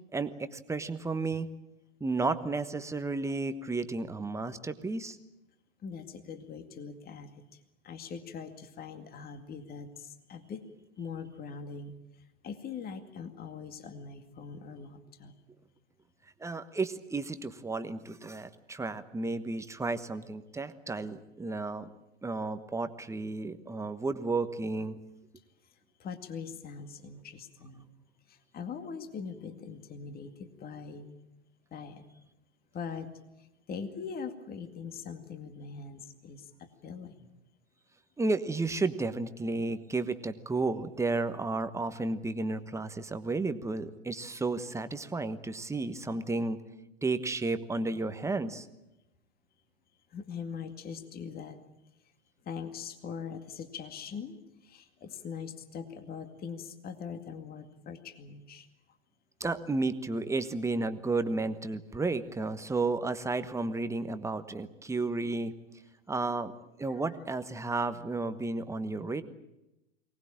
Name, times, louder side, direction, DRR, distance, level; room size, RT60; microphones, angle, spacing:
voice 1, 0.0-1.5 2.0-5.2 16.4-21.9 22.2-25.0 38.2-46.6 47.0-48.7 59.4-65.5 66.1-66.5 66.8-69.2, right 3 dB, 10° right, 10 dB, 1.2 m, -32 dB
voice 2, 5.8-10.6 11.0-15.3 26.0-27.9 28.3-31.1 31.7-32.0 32.7-33.1 33.4-37.3 50.1-51.6 52.4-58.7 66.9-67.2, left 6 dB, 25° left, 8 dB, 2.2 m, -42 dB
23.5 x 19.0 x 8.8 m, 0.93 s
hypercardioid pair, 110°, 35 cm